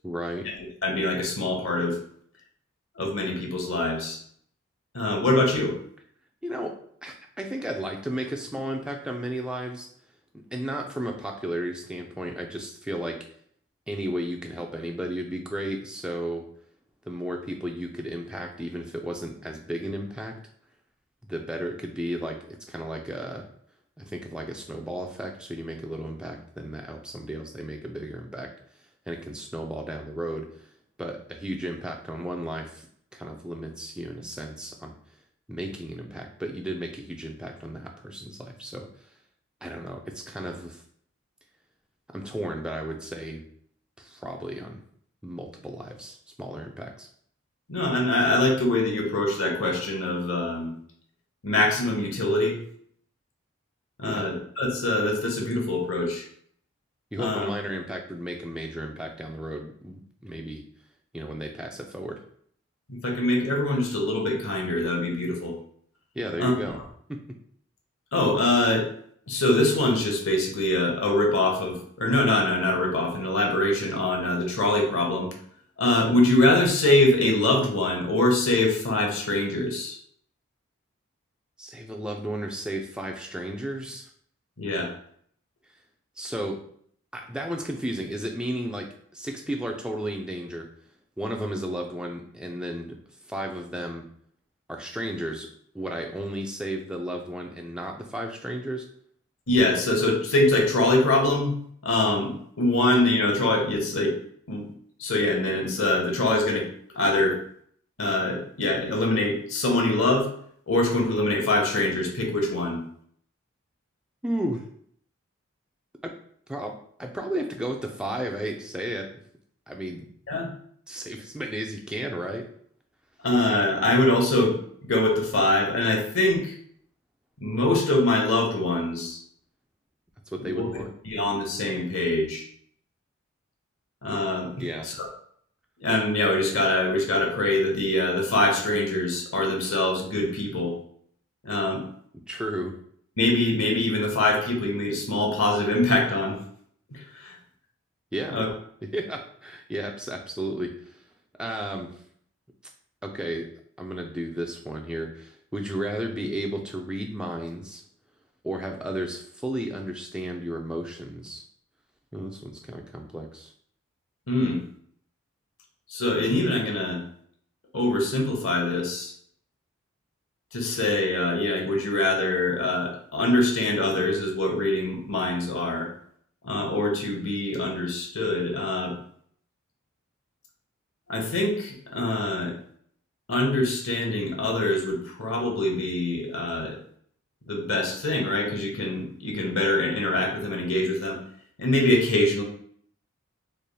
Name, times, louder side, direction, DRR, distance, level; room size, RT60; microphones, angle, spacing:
voice 1, 0.0-0.5 6.4-9.9 10.5-13.2 13.9-16.5 17.1-20.3 21.2-23.4 24.0-28.5 29.1-30.7 31.0-32.9 33.1-34.9 35.5-38.9 39.6-40.8 42.1-43.4 44.0-44.8 45.2-47.1 54.0-54.3 57.1-60.6 61.1-62.2 66.1-66.8 67.1-67.2 81.6-84.1 86.2-86.6 87.1-90.7 91.2-93.0 93.3-94.0 94.7-95.5 95.7-98.8 114.2-114.7 116.0-116.1 116.5-119.2 119.7-120.1 120.9-122.5 130.3-130.9 134.6-134.9 142.3-142.7 148.1-148.4 148.9-151.0 151.4-152.0 153.0-153.5 153.8-157.8 158.4-161.4 162.1-163.5, right 1 dB, 5° right, 1 dB, 0.4 m, -33 dB
voice 2, 0.8-2.0 3.0-4.2 4.9-5.8 47.7-50.7 51.4-52.6 54.0-56.2 57.2-57.5 62.9-65.5 66.4-66.5 68.1-68.9 69.3-75.3 75.8-80.0 84.6-84.9 99.5-101.5 101.8-104.2 104.5-104.7 105.0-106.7 107.0-107.4 108.0-110.3 110.7-112.8 120.3-120.5 123.2-126.5 127.4-129.2 130.4-130.7 131.1-132.4 134.0-134.5 134.8-134.9 135.8-140.7 141.4-141.8 143.2-146.4 146.9-147.3 148.3-148.5 164.3-164.6 165.9-167.0 167.7-169.1 170.5-175.9 176.4-179.0 181.1-182.5 183.3-186.7 187.5-191.2 191.6-192.4, left 2 dB, 80° left, 1 dB, 0.9 m, -24 dB
4.1 x 3.3 x 2.2 m, 0.62 s
head